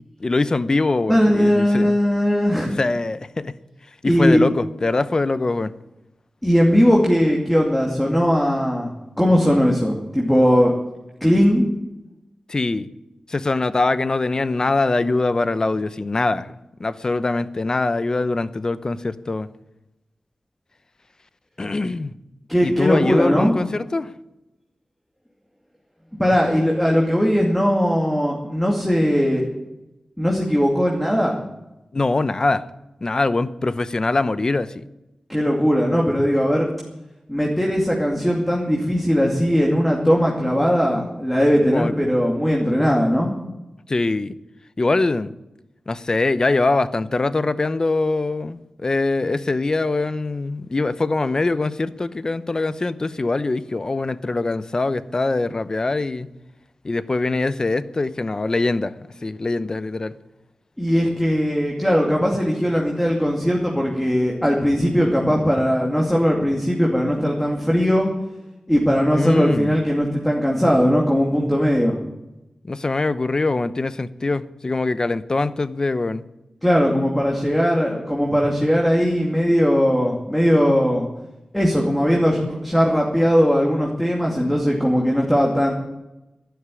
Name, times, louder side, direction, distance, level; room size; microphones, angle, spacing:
voice 1, 0.2-2.0 2.8-3.6 4.0-5.7 12.5-12.9 13.3-16.5 16.8-19.5 21.6-22.1 22.6-24.1 31.9-32.6 33.0-34.9 41.7-42.2 43.9-44.3 44.8-45.3 45.9-56.3 56.8-59.0 59.2-60.1 69.2-69.8 72.6-76.2, left 3 dB, 35° left, 0.8 m, -23 dB
voice 2, 1.1-2.7 4.0-4.4 6.4-8.9 9.2-10.7 11.2-11.7 22.5-23.5 26.2-29.5 30.2-31.4 35.3-36.7 37.3-43.3 60.8-68.1 68.7-72.0 76.6-81.1 81.5-85.7, equal, 5° left, 2.4 m, -19 dB
12.0 x 11.5 x 9.9 m
wide cardioid pair, 115°, 2 cm